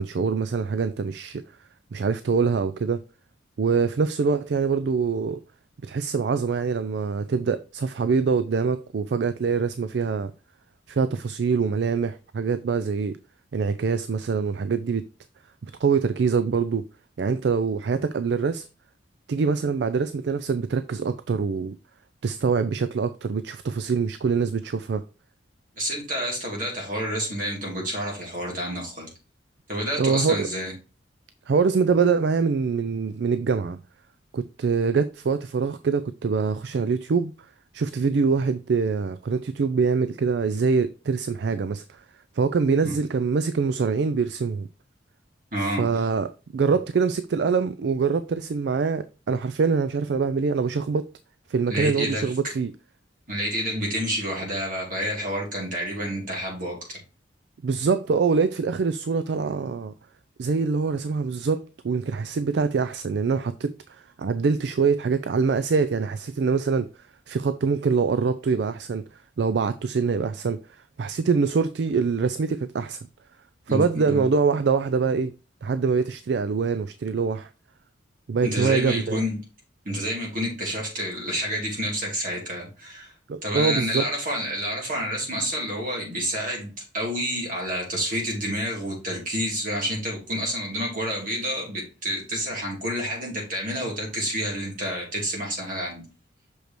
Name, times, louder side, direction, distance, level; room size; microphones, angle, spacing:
voice 1, 0.0-1.4 1.9-3.0 3.6-5.4 5.8-10.3 10.9-13.2 13.5-15.0 15.6-16.8 17.2-18.7 19.3-21.8 22.2-25.0 30.0-30.5 31.5-33.8 34.3-37.3 37.7-42.0 42.4-44.7 45.6-51.1 51.5-52.7 57.6-59.9 60.4-63.7 64.2-66.9 67.3-69.0 69.4-70.6 71.0-73.0 73.7-75.3 75.6-77.5 78.3-79.2 83.3-84.0, right 5 dB, 65° right, 0.4 m, -24 dB
voice 2, 25.8-29.1 29.7-30.7 42.8-42.9 45.5-45.9 51.7-52.5 53.3-57.0 73.7-74.3 78.4-79.4 79.8-83.1 83.4-96.0, equal, 45° right, 2.9 m, -29 dB
6.4 x 5.1 x 3.0 m
head